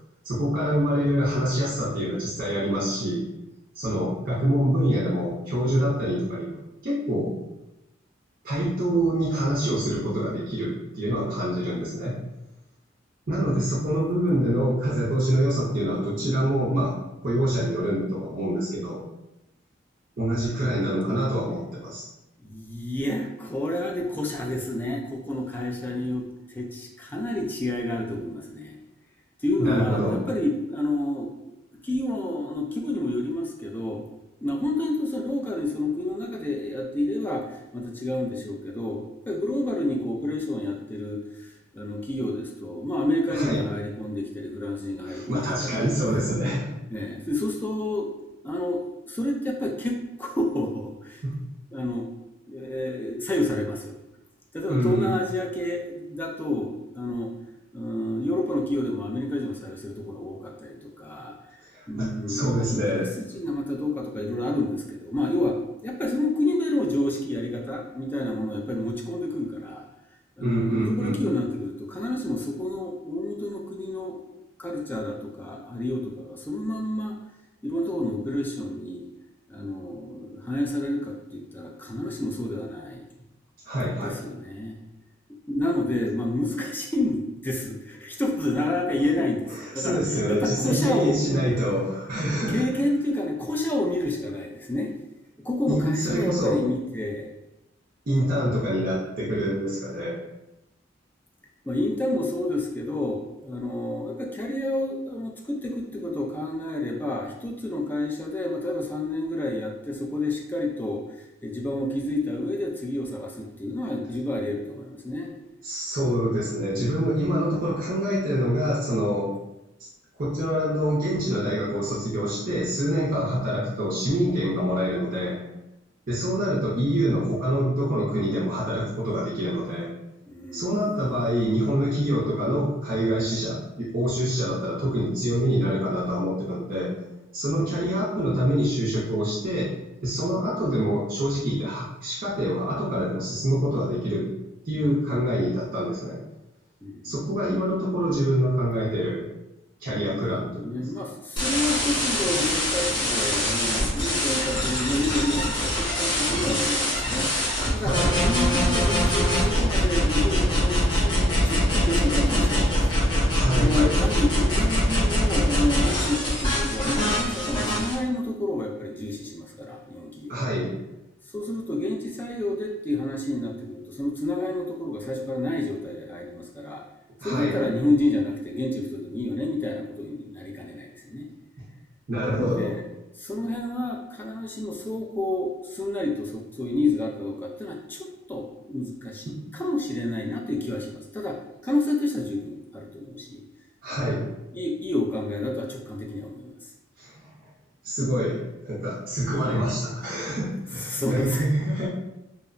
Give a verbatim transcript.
そこから生まれる話しやすさっていうのは実際ありますし、その学問分野でも教授だったりとかに結構対等に話をすることができるっていうのは感じるんですね。なのでそこの部分での風通しの良さっていうのはどちらもまあ雇用者によるとは思うんですけど、同じくらいなのかなとは思ってます。いや、これはね、個社ですね。個々の会社によってかなり違いがあると思いますね。というのは、やっぱりあの企業の規模にもよりますけど、まあ、本当にとローカルにその国の中でやっていればまた違うんでしょうけど、やっぱりグローバルにこうオペレーションをやってるあの企業ですと、まあ、アメリカ人が入り込んできたり、フランス人が入り込んできたり、まあ、確かにそうですね。ね、でそうするとあのそれってやっぱり結構あの、えー、左右されますよ。例えば東南アジア系だと、うん、あのうん、ヨーロッパの企業でもアメリカ人を採用するところが多かったりとか、うん、そうですね。フランス人がまたどうかとかいろいろあるんですけど、まあ、要はやっぱりその国での常識やり方みたいなものをやっぱり持ち込んでくるから、どこの企業になってくると必ずしもそこの大元の国のカルチャーだとかありようとかがそのまんまいろんなところのオペレーションにあの反映されるかっていったら必ずしもそうではないですよね。はいはい、なので、まあ、難しいんです。一言でなかなか言えないんです。だからそうですよね。実践しないと経験っていうかね、個社を見るしかないですね。個々の会社をやっぱり見て、インターンとかになってくるんですかね。まあ、インターンもそうですけど、あのやっぱりキャリアを作っていくってことを考えれば、一つの会社で、まあ、例えばさんねんぐらいやって、そこでしっかりと地盤を築いた上で次を探すっていうのは十分あり得ると思いますね。そうですね。自分も今のところ考えてるのが、そのこちらの現地の大学を卒業して数年間働くと市民権がもらえるので、でそうなると イーユー の他のどこの国でも働くことができるので、そうなった場合、日本の企業とかの海外支社、欧州支社だったら特に強みになるかなとは思ってるので、そのキャリアアップのために就職をして、その後でも正直言って博士課程は後からでも進むことができるっていう考えに至ったんですね。そこが今のところ自分の考えているキャリアプランといいますか。まあ、それを一つのはい、そうすると現地採用でっていう話になってくると、そのつながりのところが最初からない状態で入りますから、それだったら日本人じゃなくて現地の人でもいいよねみたいなことになりかねないですよね。なるほど。でその辺は必ずしもそうこうすんなりと そ, そういうニーズがあるかどうかっていうのはちょっと難しいかもしれないなという気はします。ただ可能性としては十分あると思うし、はい、いい, いいお考えだとは直感的には思います。すごいなんか救われました。そうですね。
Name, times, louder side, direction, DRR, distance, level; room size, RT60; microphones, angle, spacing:
voice 1, 0.2-3.2 3.7-7.3 8.4-12.2 13.3-17.0 17.2-19.0 20.2-22.0 29.6-30.2 43.3-43.6 45.0-46.7 51.2-51.3 54.7-55.1 61.7-63.1 70.4-71.2 83.6-84.2 89.5-92.6 95.7-96.6 98.1-100.2 115.6-119.3 120.2-125.5 126.1-129.9 130.5-136.9 137.3-139.7 140.0-144.3 144.6-146.2 147.0-149.3 149.8-151.1 157.7-158.2 163.3-164.0 170.3-170.7 177.2-177.6 181.6-181.7 182.1-182.7 189.3-189.4 193.8-194.2 197.0-197.3 197.8-201.9, equal, 50° right, -7 dB, 0.5 m, -26 dB
voice 2, 22.4-28.7 29.4-31.3 31.8-34.0 34.4-45.9 46.9-48.1 48.4-51.2 51.7-52.1 52.5-54.0 54.5-57.3 57.7-61.4 61.9-65.6 65.8-69.8 70.4-74.2 74.6-77.2 77.6-79.0 79.5-83.0 84.0-84.8 85.5-89.5 89.7-91.2 92.5-94.9 95.4-97.3 101.7-111.0 111.4-115.3 130.3-130.7 131.0-131.1 135.3-135.4 137.6-137.9 144.7-145.0 146.8-147.2 150.1-157.3 157.7-162.9 163.6-170.4 171.3-176.8 177.2-181.3 182.3-182.8 183.2-193.4 193.9-194.2 194.5-196.5 200.8-201.4, left 1 dB, 10° left, 0 dB, 0.3 m, -29 dB
sound 1, 151.4-167.9, left 1 dB, 25° left, 0.7 m, -24 dB
2.7 x 2.1 x 2.5 m, 0.93 s
head